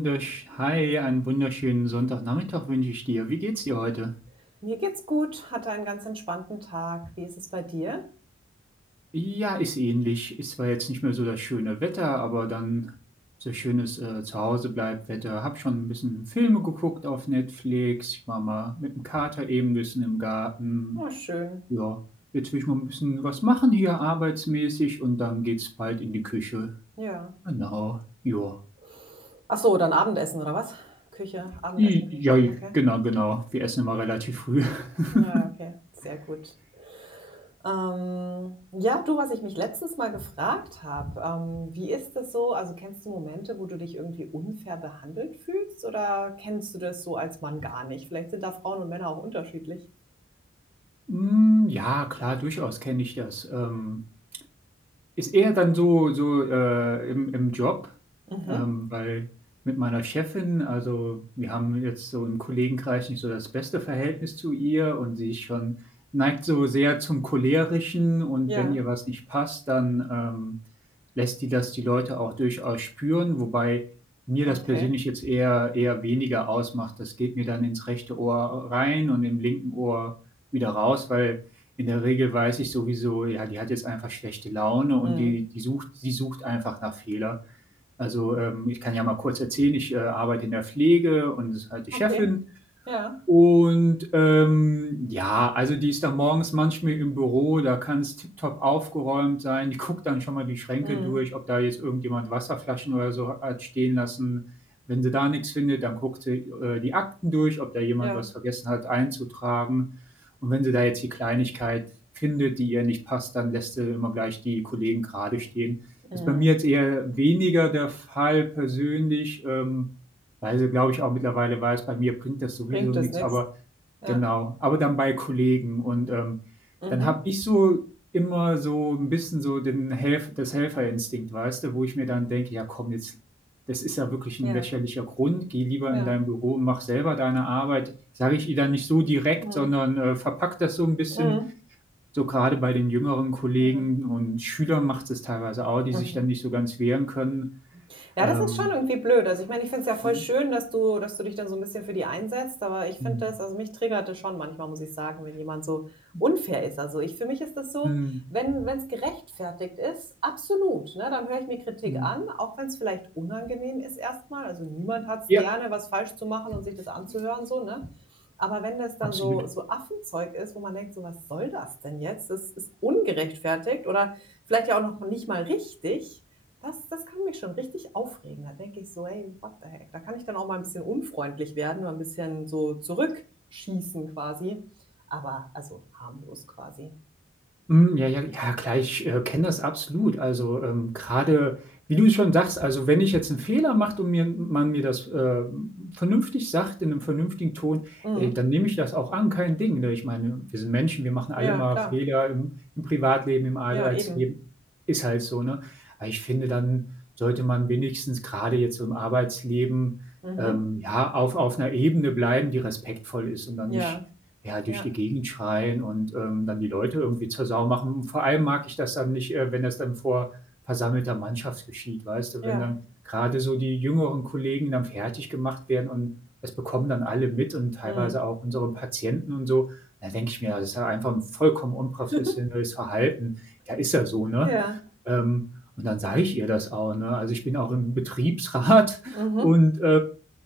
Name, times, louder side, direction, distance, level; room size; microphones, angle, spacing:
voice 1, 0.0-4.2 9.1-12.9 13.4-21.0 21.7-22.0 22.3-26.7 27.4-28.0 28.2-28.6 31.8-35.5 36.0-36.1 41.0-41.1 51.1-54.0 55.2-57.9 58.5-59.3 59.7-65.7 66.1-70.6 71.2-73.9 74.3-80.1 80.5-81.4 81.8-87.4 88.0-92.4 93.3-104.4 104.9-109.9 110.4-111.8 112.1-115.8 116.1-119.9 120.4-123.5 124.1-126.4 126.9-127.8 128.1-133.1 133.7-141.3 142.1-147.5 148.2-148.6 150.0-150.2 153.0-153.3 157.8-158.2 161.8-162.1 165.3-165.5 169.0-169.4 187.7-202.5 202.8-204.3 204.9-206.9 207.2-210.0 210.4-213.9 214.4-220.3 220.7-222.8 223.1-226.1 226.4-234.5 235.1-235.4 235.8-240.0, right 1 dB, 10° right, 1.0 m, -25 dB
voice 2, 4.6-8.1 21.0-21.6 27.0-27.3 28.9-31.8 32.6-32.7 35.1-35.7 36.0-49.8 58.3-58.7 68.5-68.8 74.4-74.9 85.0-85.3 91.9-92.3 92.9-93.2 100.8-101.2 108.0-108.2 116.1-116.5 122.7-123.3 124.0-124.2 126.8-127.1 134.4-134.7 135.9-136.2 139.4-139.7 141.1-141.5 143.6-143.9 145.9-146.3 147.9-155.9 156.2-157.9 158.3-167.8 168.4-172.4 172.8-174.2 174.5-176.1 176.6-183.2 183.5-184.6 185.1-186.9 198.0-198.3 201.4-201.9 203.7-204.2 210.2-210.6 213.7-214.0 214.7-214.9 222.4-222.7 227.8-228.2 232.1-232.4 234.4-234.8 239.1-239.5, right 1 dB, 25° right, 1.4 m, -30 dB
8.0 x 7.1 x 3.8 m
head